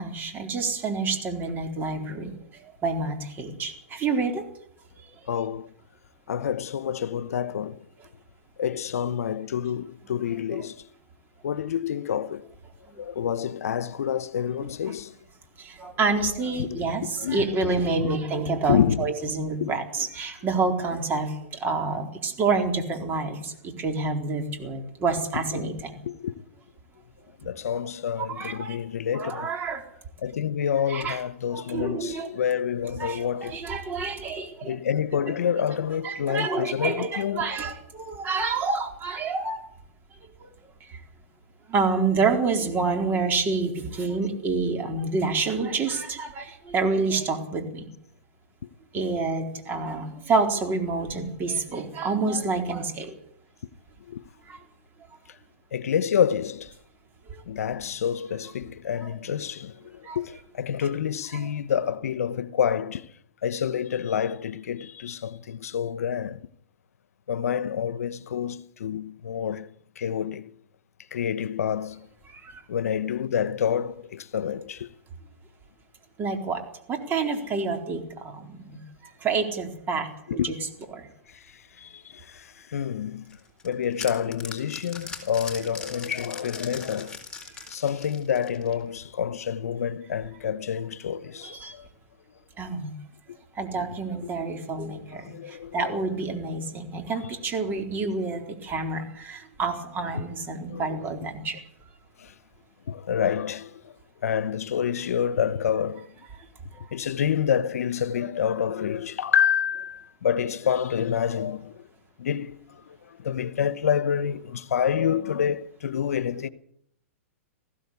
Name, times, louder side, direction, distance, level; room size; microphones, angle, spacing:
voice 1, 0.0-2.3 2.8-4.4 10.5-10.6 14.6-14.7 15.6-25.9 28.3-28.8 29.1-29.9 30.9-31.2 31.5-32.3 33.0-34.8 36.0-39.6 40.4-40.5 40.9-41.0 41.7-47.9 48.9-53.1 54.5-54.6 60.0-60.2 72.3-72.6 76.2-76.6 76.9-78.8 79.2-80.5 80.9-81.1 91.4-91.7 92.6-92.9 93.6-101.6, right 4 dB, 25° right, 4.1 m, -28 dB
voice 2, 5.3-5.7 6.3-7.8 8.6-10.8 11.4-12.5 13.0-15.1 16.6-17.5 18.0-18.1 18.7-19.1 19.6-19.8 25.5-25.7 26.0-26.4 27.4-29.5 30.2-33.6 34.6-37.5 54.1-54.2 55.7-56.7 57.5-63.0 63.4-66.4 67.3-69.7 70.0-70.5 71.1-72.1 72.7-74.9 80.3-80.5 81.3-81.4 81.8-83.4 83.6-87.2 87.7-91.9 94.2-94.3 95.1-96.0 100.7-101.0 102.2-102.3 102.9-103.9 104.2-106.1 106.9-111.8 112.2-112.6 112.9-116.5, left 8 dB, 80° left, 1.0 m, -28 dB
sound 1, 83.3-88.8, left 4 dB, 10° left, 4.1 m, -40 dB
20.0 x 15.5 x 8.4 m
hypercardioid pair, 130°, 8 cm